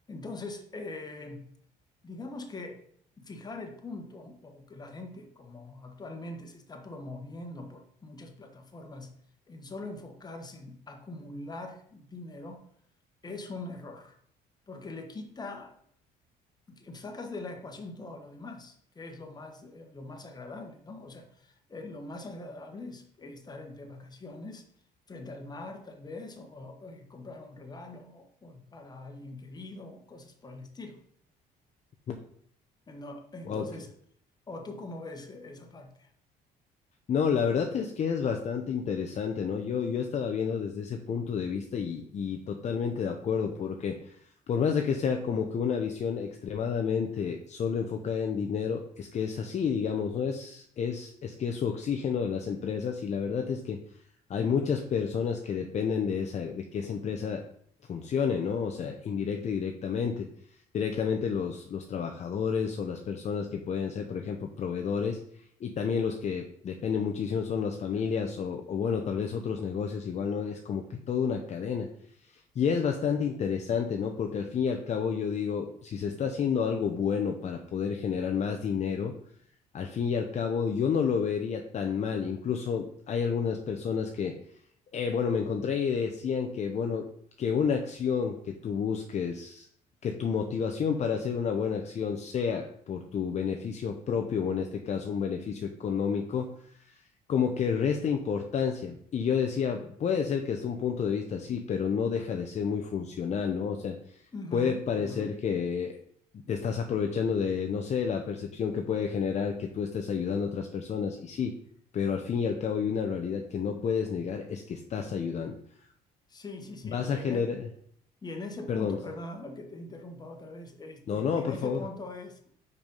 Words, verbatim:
Entonces, eh, digamos que fijar el punto, o que la gente, como actualmente se está promoviendo por muchas plataformas, en solo enfocarse en acumular dinero, es un error, porque le quita, sacas de la ecuación todo lo demás, que es lo más, eh, lo más agradable, ¿no? O sea, eh, lo más agradable es estar entre vacaciones, frente al mar, tal vez, o, o eh, comprar un regalo o, o para alguien querido, o cosas por el estilo. No, Wow. entonces, ¿o tú cómo ves esa parte? No, la verdad es que es bastante interesante, ¿no? Yo, yo estaba viendo desde ese punto de vista y, y totalmente de acuerdo, porque por más de que sea como que una visión extremadamente solo enfocada en dinero, es que es así, digamos, ¿no? Es, es, es que es su oxígeno de las empresas y la verdad es que hay muchas personas que dependen de esa, de que esa empresa funcione, ¿no? O sea, indirecta y directamente. Directamente los, los trabajadores o las personas que pueden ser, por ejemplo, proveedores y también los que dependen muchísimo son las familias o, o bueno, tal vez otros negocios, igual no es como que toda una cadena. Y es bastante interesante, ¿no? Porque al fin y al cabo yo digo, si se está haciendo algo bueno para poder generar más dinero, al fin y al cabo yo no lo vería tan mal. Incluso hay algunas personas que, eh, bueno, me encontré y decían que, bueno, que una acción que tú busques, que tu motivación para hacer una buena acción sea por tu beneficio propio o en este caso un beneficio económico, como que resta importancia. Y yo decía, puede ser que desde un punto de vista sí, pero no deja de ser muy funcional, ¿no? O sea, Ujú, puede ujú. parecer que te estás aprovechando de, no sé, la percepción que puede generar que tú estés ayudando a otras personas, y sí, pero al fin y al cabo hay una realidad que no puedes negar, es que estás ayudando. Sí, sí, sí. Vas a Y en, e- generar, y en ese punto, perdón, perdón, que te interrumpa otra vez, no, este, no, en por ese favor. punto es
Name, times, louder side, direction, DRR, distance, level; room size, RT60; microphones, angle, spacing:
voice 1, 0.1-1.5 2.0-2.8 3.2-9.1 9.5-12.6 13.2-14.1 14.7-15.7 16.7-24.7 25.1-31.0 32.9-33.9 34.5-36.1 104.3-105.3 116.3-117.5 118.2-122.5, left 2 dB, 25° left, 4 dB, 1.3 m, -42 dB
voice 2, 37.1-44.2 44.5-53.8 54.3-57.4 57.9-60.3 60.7-65.2 65.6-71.9 72.5-79.1 79.7-84.4 84.9-87.1 87.4-89.7 90.0-96.5 96.9-97.0 97.3-104.2 104.5-106.0 106.3-111.5 111.9-115.6 116.8-117.7 118.7-119.0 121.1-121.8, left 6 dB, 45° left, 4 dB, 0.7 m, -30 dB
5.4 x 5.1 x 5.3 m, 0.65 s
cardioid pair, 110°, 17 cm